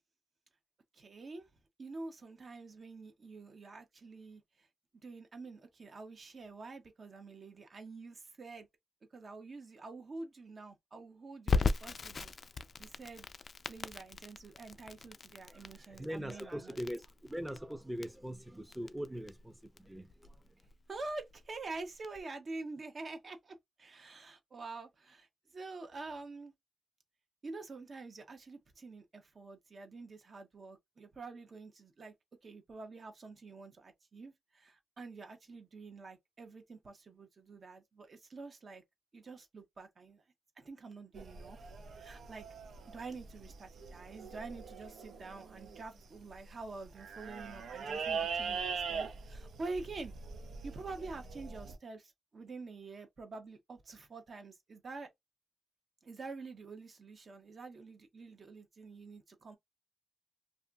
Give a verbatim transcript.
Okay. You know, sometimes when you, you you're actually doing, I mean, okay, I will share why because I'm a lady, and you said because I will use you, I will hold you now. I will hold you responsible. You said ladies are entitled entitled to their emotions, Men and are men are supposed to not. be res- men are supposed to be responsible, so hold me responsible there. Okay, I see what you're doing there. Wow. So um you know sometimes you're actually putting in effort, you're doing this hard work, you're probably going to like okay, you probably have something you want to achieve and you're actually doing like everything possible to do that, but it's lost like you just look back and you're like, I think I'm not doing enough. Like, do I need to re-strategize? Do I need to just sit down and draft like how I've been following up and just maybe change my steps? But again, you probably have changed your steps within a year, probably up to four times. Is that is that really the only solution? Is that the only really the only thing you need to come?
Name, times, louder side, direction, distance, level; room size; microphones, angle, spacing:
voice 1, 0.9-1.5 1.8-4.7 5.0-8.7 9.1-12.3 12.8-13.3 13.7-16.8 20.9-25.3 25.5-26.5 27.4-32.1 32.4-38.8 39.1-40.2 40.6-41.7 42.0-42.4 42.9-50.1 50.6-55.1 56.0-59.6, right 3 dB, 60° right, 0.8 m, -47 dB
Crackle, 11.5-22.2, left 4 dB, 55° left, 0.3 m, -38 dB
voice 2, 15.5-20.5, equal, 15° right, 0.6 m, -42 dB
sound 1, 41.1-51.7, right 5 dB, 85° right, 0.4 m, -42 dB
2.6 x 2.5 x 2.2 m
cardioid pair, 60°, 0 cm